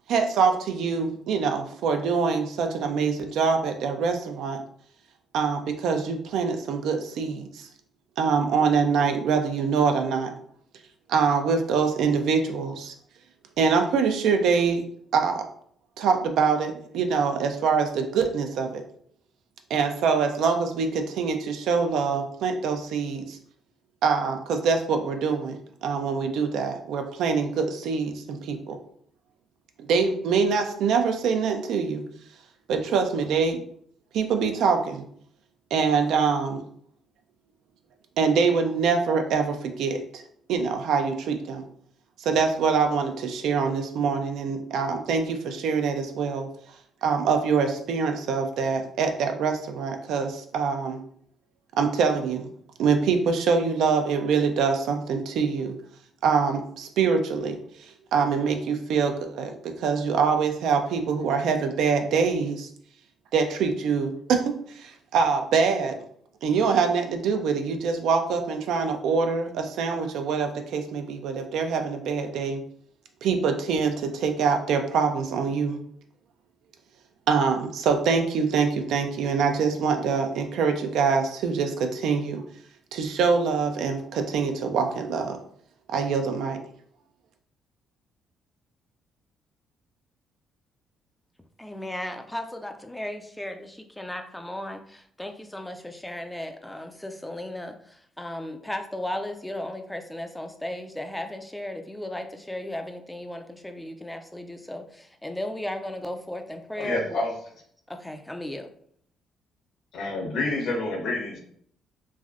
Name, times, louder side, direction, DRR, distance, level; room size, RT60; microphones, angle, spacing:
voice 1, 0.1-4.6 5.3-7.7 8.2-10.3 11.1-12.9 13.6-14.9 15.1-15.4 16.0-18.8 19.7-23.4 24.0-28.8 29.8-32.0 32.7-33.6 34.1-35.0 35.7-36.6 38.2-40.2 40.5-41.6 42.2-46.5 47.0-51.0 51.8-52.5 52.8-55.8 56.2-57.6 58.1-62.7 63.3-66.0 66.4-72.6 73.2-75.8 77.3-82.4 82.9-85.4 85.9-86.6, right 5 dB, 80° right, 5 dB, 0.4 m, -24 dB
voice 2, 91.6-107.2 107.9-108.7, left 1 dB, 5° left, 5 dB, 0.4 m, -35 dB
voice 3, 106.7-107.3 109.9-111.4, left 2 dB, 80° left, -2 dB, 1.1 m, -28 dB
3.1 x 2.6 x 2.4 m, 0.63 s
cardioid pair, 85°, 0 cm